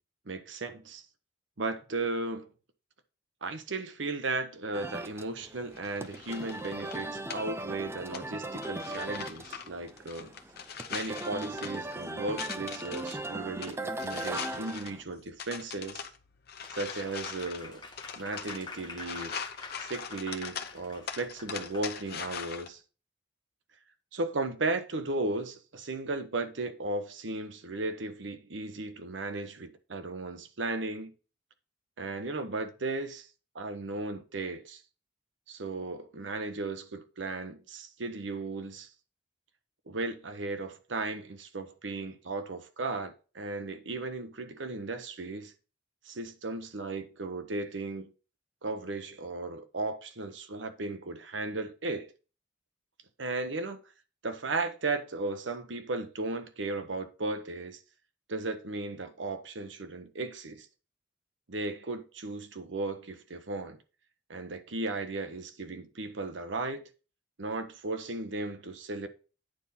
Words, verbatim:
Makes sense. But uh, I still feel that uh, the emotional and human benefits outweigh the logistical challenges, like uh, many policies or workplaces already accommodate individual differences, such as uh, maternity leave, sick leave, or flexible working hours. So, compared to those, a single birthday off seems relatively easy to manage with advanced planning. And you know, birthdays are known dates. So managers could plan schedules well ahead of time instead of being out of guard. And even in critical industries, systems like rotating coverage or optional swapping could handle it. And you know, the fact that uh, some people don't care about birthdays doesn't mean the option shouldn't exist. They could choose to work if they want. And the key idea is giving people the right, not forcing them to celebrate.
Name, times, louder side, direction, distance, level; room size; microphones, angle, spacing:
voice 1, 0.3-1.0 1.6-2.5 3.4-10.3 10.9-16.1 16.7-17.9 18.2-19.4 19.8-22.8 24.1-31.1 32.0-33.3 33.5-34.8 35.5-38.9 39.9-45.5 46.1-48.1 48.6-52.1 53.2-53.8 54.2-57.8 58.3-60.7 61.5-63.8 64.3-66.8 67.4-69.1, right 2 dB, 85° right, 1.0 m, -35 dB
sound 1, 4.7-15.0, right 2 dB, 15° right, 0.5 m, -39 dB
sound 2, 5.7-22.7, left 7 dB, 55° left, 0.8 m, -42 dB
Applause, 16.6-22.2, left 4 dB, 25° left, 1.4 m, -46 dB
9.1 x 4.2 x 5.5 m
head